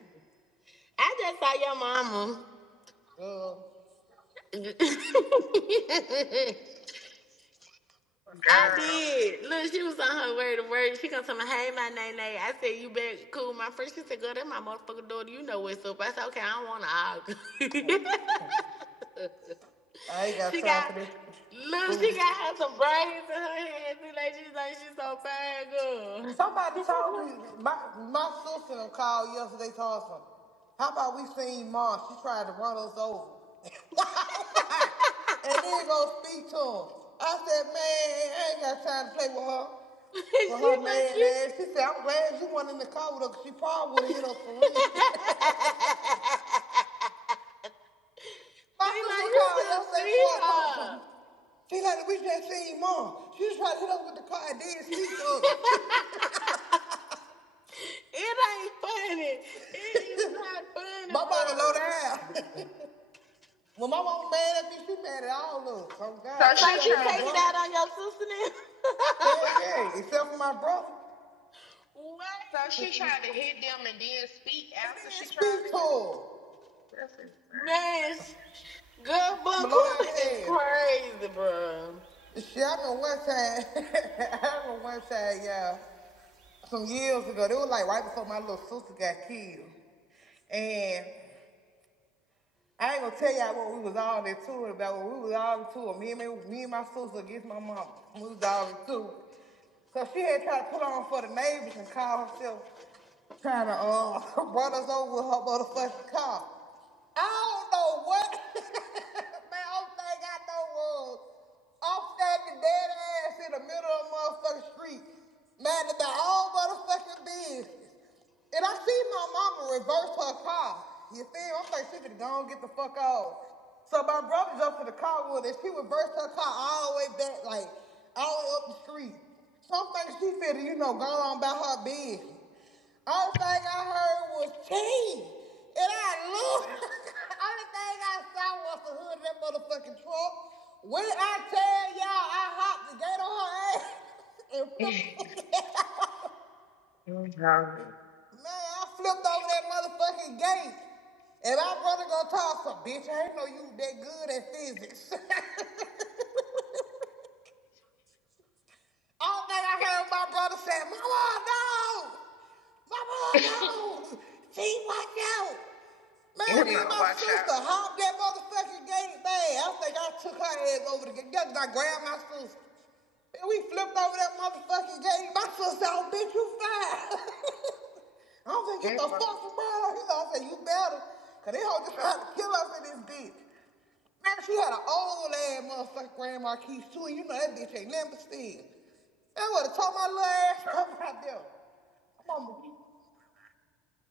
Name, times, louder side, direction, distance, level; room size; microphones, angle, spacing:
voice 1, 1.0-2.4 4.5-6.5 8.5-18.6 19.2-19.5 19.9-21.1 21.5-26.4 26.8-27.2 34.3-35.8 40.1-41.4 44.1-44.2 44.6-47.4 48.2-48.5 48.8-51.0 54.8-56.8 57.7-60.0 60.4-61.8 66.6-70.0 71.5-72.5 73.0-73.1 77.2-82.0 98.4-98.6 102.8-102.9 121.6-121.7, equal, 5° right, 0.6 m, -30 dB
voice 2, 3.2-3.6 8.3-8.6 20.1-21.1 21.8-22.1 26.4-30.2 30.8-33.3 33.6-34.9 35.4-36.9 37.2-39.7 40.5-44.7 45.4-45.5 48.8-51.0 51.7-55.5 56.3-56.4 59.5-60.4 61.1-62.2 62.6-62.7 63.8-67.4 69.2-70.9 72.8-72.9 74.8-76.2 79.6-80.5 82.3-85.8 86.6-89.7 90.5-91.1 92.8-99.1 99.9-102.6 103.4-106.4 107.2-111.2 111.8-115.0 115.6-117.9 118.5-120.8 121.1-123.3 123.9-127.7 128.2-129.2 129.7-132.4 133.1-135.3 135.7-140.3 140.8-144.0 144.5-144.9 145.5-146.1 148.3-150.7 151.4-155.9 156.7-156.8 159.2-162.2 162.9-164.2 164.5-165.6 166.4-172.5 173.3-177.8 178.5-181.0 181.4-183.3 184.2-188.6 189.4-191.5 192.3-192.7, right 3 dB, 25° right, 1.1 m, -31 dB
voice 3, 8.3-9.0 66.4-67.1 69.4-69.6 72.5-75.6 76.9-77.7 144.8-145.1 147.1-147.9 163.3-163.7 166.5-167.5 178.8-179.2, left 16 dB, 85° left, 0.5 m, -28 dB
sound 1, 78.1-88.7, right 6 dB, 70° right, 1.5 m, -52 dB
27.0 x 14.0 x 8.7 m
supercardioid pair, 145°, 0 cm